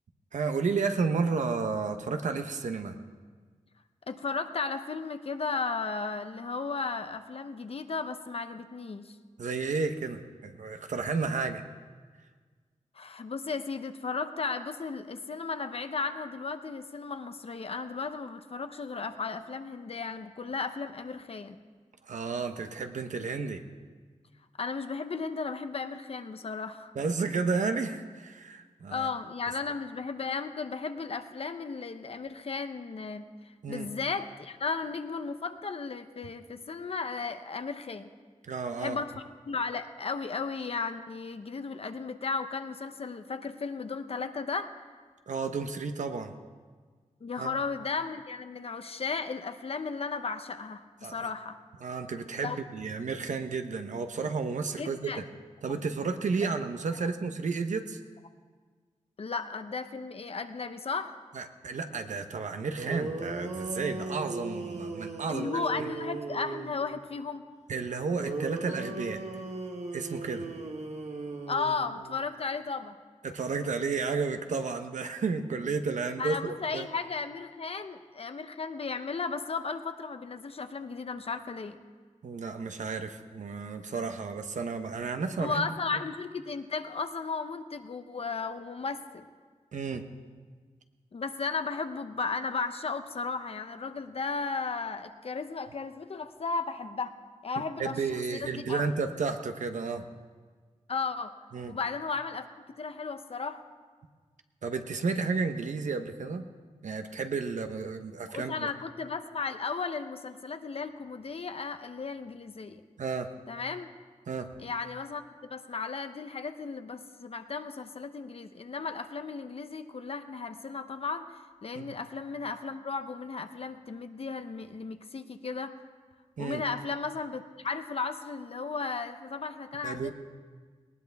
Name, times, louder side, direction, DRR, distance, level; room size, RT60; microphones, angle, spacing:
voice 1, 0.3-3.0 9.4-11.6 22.1-23.6 26.9-29.1 33.6-33.9 38.5-39.0 45.3-46.3 47.4-47.6 51.0-51.3 51.8-55.2 55.6-58.0 61.3-65.5 65.8-65.9 67.7-69.2 69.9-70.5 73.2-76.9 82.2-85.7 89.7-90.0 97.8-100.0 101.5-101.8 104.6-106.4 106.8-108.6 113.0-113.3 114.3-114.5 121.7-121.9 126.4-126.6 129.8-130.1, right 4 dB, 85° right, 7 dB, 1.0 m, -32 dB
voice 2, 4.1-9.2 12.9-21.6 24.6-26.9 28.9-38.1 38.8-39.1 39.5-45.0 47.2-51.6 52.4-52.6 54.8-55.2 56.4-56.5 59.2-61.1 65.3-67.4 71.5-73.0 76.2-81.8 85.4-89.3 91.1-97.2 97.4-98.9 100.9-101.3 101.7-102.5 102.8-103.6 108.3-112.8 113.5-113.9 114.6-115.2 115.5-125.7 126.4-130.1, left 4 dB, 55° left, 9 dB, 0.9 m, -35 dB
sound 1, 62.5-62.6 62.8-66.9 68.2-72.2, right 3 dB, 65° right, 1.5 m, -37 dB
19.0 x 19.0 x 3.5 m, 1.5 s
wide cardioid pair, 115°, 12 cm